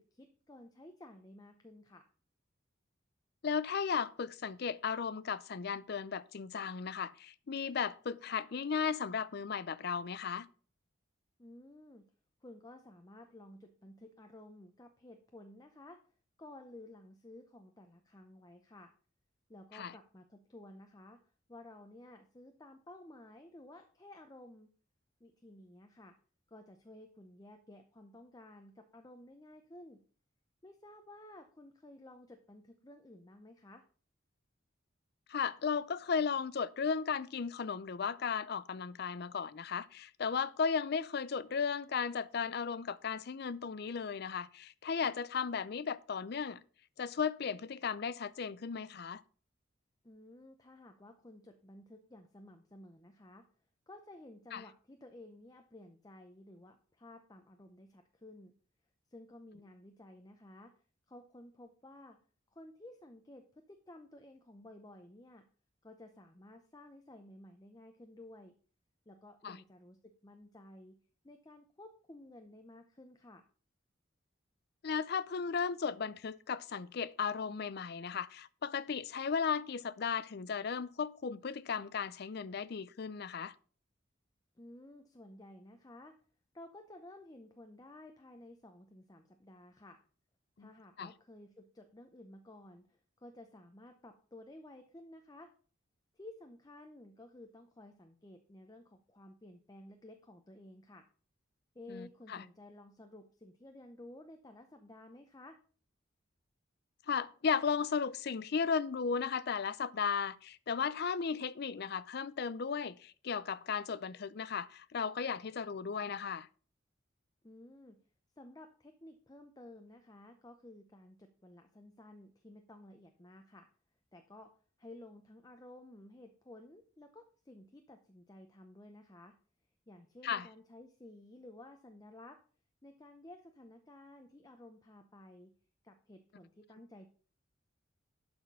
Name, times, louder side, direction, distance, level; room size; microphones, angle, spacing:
voice 1, 0.0-2.1 11.4-12.0 12.4-16.0 16.4-18.9 19.5-21.2 21.5-24.7 25.2-26.1 26.5-30.0 30.6-33.8 50.0-53.4 53.9-58.5 59.1-60.8 61.1-62.2 62.5-65.4 65.8-68.5 69.1-71.0 71.2-73.4 84.6-86.2 86.5-90.0 90.6-95.5 96.1-101.1 101.7-105.6 117.4-118.0 118.4-123.7 124.1-124.5 124.8-129.3 129.9-132.4 132.8-135.5 135.8-137.1, left 1 dB, 20° left, 0.7 m, -54 dB
voice 2, 3.4-10.5 19.7-19.9 35.3-46.6 47.0-49.2 54.5-54.6 69.4-69.6 74.8-83.5 90.6-90.7 91.0-91.1 101.9-102.4 107.1-116.5 130.2-130.5, left 6 dB, 55° left, 0.5 m, -35 dB
12.0 x 4.3 x 5.5 m
head